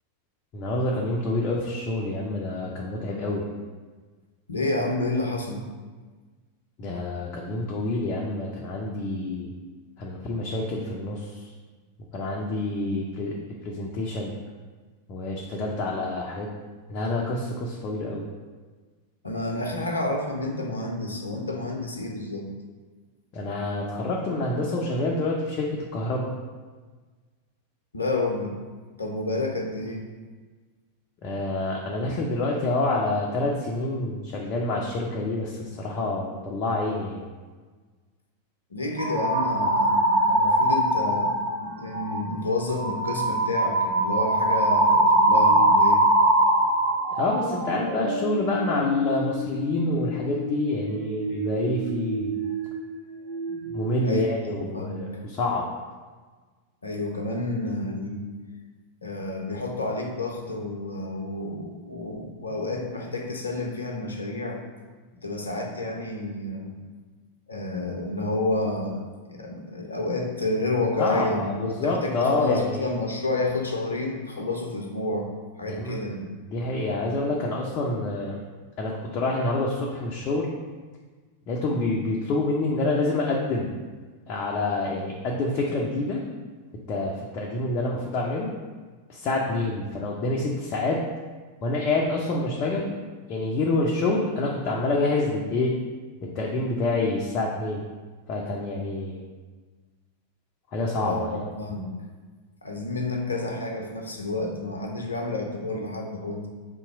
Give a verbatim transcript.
النهارده كان يوم طويل قوي في الشغل يا عم، ده كان متعب قوي. ليه يا عم؟ ايه اللي حصل؟ ده كان يوم طويل يا عم، كان عندي كان في مشاكل في النص، وكان عندي برزنتيشن، واشتغلت على حاجات. لا لا، قصة قصة طويلة قوي. انا انا اخر حاجه اعرفها ان انت مهندس. هو انت مهندس ايه بالظبط؟ انا اتخرجت من هندسة وشغال دلوقتي في شركة الكهرباء. لا يا راجل. طب وبقالك قد ايه؟ آه، انا داخل دلوقتي اهو على ثلاث سنين شغال مع الشركة دي، بس الصراحة مطلعة عيني يعني. ليه كده يا عم؟ انت المفروض انت يعني متوظف بالقسم بتاعك، يعني اللي هو حاجه انت بتحبها ولا ايه؟ اه، بس انت عارف بقى الشغل بقى مع المصريين والحاجات دي يعني بيبقى ايه في ممل ايوه يعني ايوه و- فاهمك. وصعب. ايوه كمان يعني آه، بيحطوا عليك ضغط و... و... و... واوقات محتاج تسلم فيها المشاريع. بتبقى ساعات يعني آه، اللي هو يعني أوقات غير واقعية. صعب يعني أنت محتاج بالظبط، اه تخلص مثلا يعني. مشروع ياخد شهرين تخلصه في أسبوع، يا حاجات عم كده يعني. دي حقيقة، عايز اقول لك انا اصلا آه، انا كنت رايح النهارده الصبح من الشغل، لقيتهم بي بيطلبوا مني ان انا لازم اقدم على، يعني اقدم فكرة جديدة في الت- في التقديم اللي انا المفروض اعمله الساعة اتنين، فانا قدامي ست ساعات، وانا قاعد اصلا بشتغل. يعني غير الشغل انا كنت عمال اجهز للايه، للتقديم بتاعي الساعة اتنين، فكان يعني حاجة صعبة اه يعني. اه فاهمك. عايزين منك كذا حاجة في نفس الوقت، ما حدش بيعمل اعتبار لحد برضه.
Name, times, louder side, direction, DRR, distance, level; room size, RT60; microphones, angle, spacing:
voice 1, 0.5-3.4 6.8-9.5 10.0-11.3 12.1-13.3 13.6-14.3 15.1-16.5 16.9-18.2 23.3-26.3 31.2-37.2 47.2-52.4 53.5-55.1 55.4-55.7 71.0-72.8 75.7-76.0 76.5-78.4 78.8-80.5 81.5-83.7 84.3-86.2 86.9-88.5 89.1-91.0 91.6-92.9 93.3-95.7 96.2-97.8 98.3-99.2 100.7-101.4, left 2 dB, 35° left, -2 dB, 0.6 m, -27 dB
voice 2, 4.5-5.7 19.2-22.5 27.9-28.6 29.0-30.0 38.7-41.3 41.6-46.0 54.0-55.1 56.8-58.3 59.0-64.6 65.2-66.8 67.5-69.0 69.3-75.3 75.6-76.3 101.0-101.9 102.6-106.5, left 2 dB, 75° left, 2 dB, 0.7 m, -30 dB
sound 1, 39.0-41.6 41.9-42.2 42.7-53.0 53.3-54.0, right 1 dB, 65° right, 0.9 m, -23 dB
3.8 x 2.9 x 4.7 m, 1.4 s
figure-of-eight pair, 90°, 0 cm